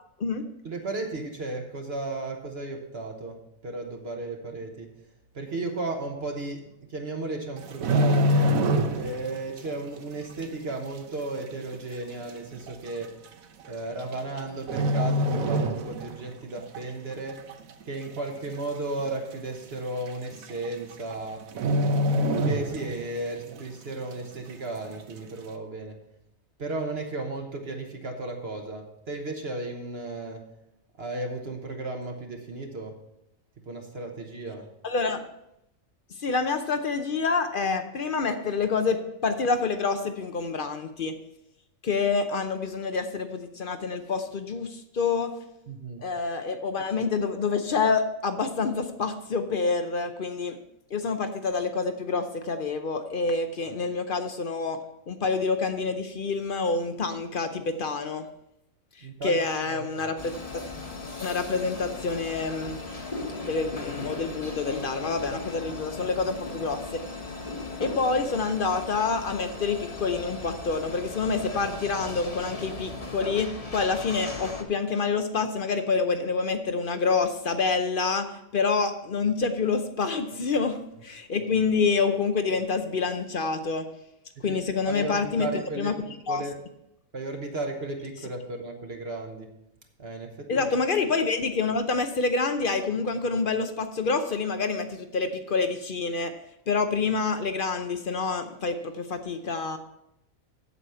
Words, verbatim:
Mhm. Sulle pareti, cioè, cosa, cosa hai optato per addobbare le pareti? Perché io qua ho un po' di, chiamiamole cianfrusaglie, eh, c'è un- un'estetica molto eterogenea, nel senso che eh, ravanando per casa ho trovato un po' di oggetti da appendere che in qualche modo racchiudessero un'essenza, che sì, eh, restituissero un'estetica in cui mi trovavo bene. Però non è che ho molto pianificato la cosa. Te invece hai un, eh, hai avuto un programma più definito? Tipo una strategia? Allora, sì, la mia strategia è prima mettere le cose, partire da quelle grosse più ingombranti, che hanno bisogno di essere posizionate nel posto giusto, Mhm. eh, e- o banalmente dove, dove c'è abbastanza spazio per, quindi io sono partita dalle cose più grosse che avevo e che nel mio caso sono un paio di locandine di film o un tanka tibetano, Un che tanto. è una, rappresenta- una rappresentazione mm, del, mm, o del Buddha o del Dharma, vabbè, una cosa religiosa, sono le cose un po' più grosse. E poi sono andata a mettere i piccolini un po' attorno, perché secondo me se parti random con anche i piccoli, poi alla fine occupi anche male lo spazio, magari poi ne vuoi, ne vuoi mettere una grossa, bella, però non c'è più lo spazio e quindi o comunque diventa sbilanciato. E Quindi quindi secondo fai me parti orbitare mettendo quelle prima quelli grossi. piccole, fai orbitare quelle piccole attorno a quelle grandi. Eh, in effetti, Esatto, magari poi vedi che una volta messe le grandi hai comunque ancora un bello spazio grosso e lì magari metti tutte le piccole vicine, però prima le grandi, se no fai proprio fatica.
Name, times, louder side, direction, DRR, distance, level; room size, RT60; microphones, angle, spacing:
voice 1, 0.6-4.9 5.3-8.6 8.9-13.1 13.6-17.4 17.8-21.5 22.3-26.0 26.6-30.4 31.0-33.0 33.6-34.7 45.7-46.1 59.0-60.1 81.4-81.5 84.4-84.6 84.9-86.6 87.1-89.5 90.0-90.6, right 2 dB, 50° right, 3 dB, 1.2 m, -35 dB
sound 1, 7.6-9.3 9.6-9.9 10.4-10.5 11.4-11.5 11.7-11.8 12.7-12.9 14.0-14.4 14.7-16.2 16.6-16.8 17.3-17.8 18.2-18.3 18.5-18.6 19.0-19.1 20.1-20.2 20.4-20.7 21.0-21.1 21.5-23.2 23.5-23.6, equal, 75° right, 1.2 m, -25 dB
voice 2, 34.8-35.3 36.2-41.1 41.8-45.3 46.0-50.6 50.9-54.8 55.1-58.3 59.0-60.4 61.2-62.8 63.4-67.0 67.8-83.9 84.4-85.5 85.8-85.9 86.3-86.4 90.5-96.3 96.7-99.8, left 4 dB, 50° left, 8 dB, 0.7 m, -27 dB
sound 2, 60.2-74.6, left 3 dB, 25° left, 1.2 m, -37 dB
8.2 x 7.8 x 5.6 m, 0.84 s
omnidirectional pair, 1.5 m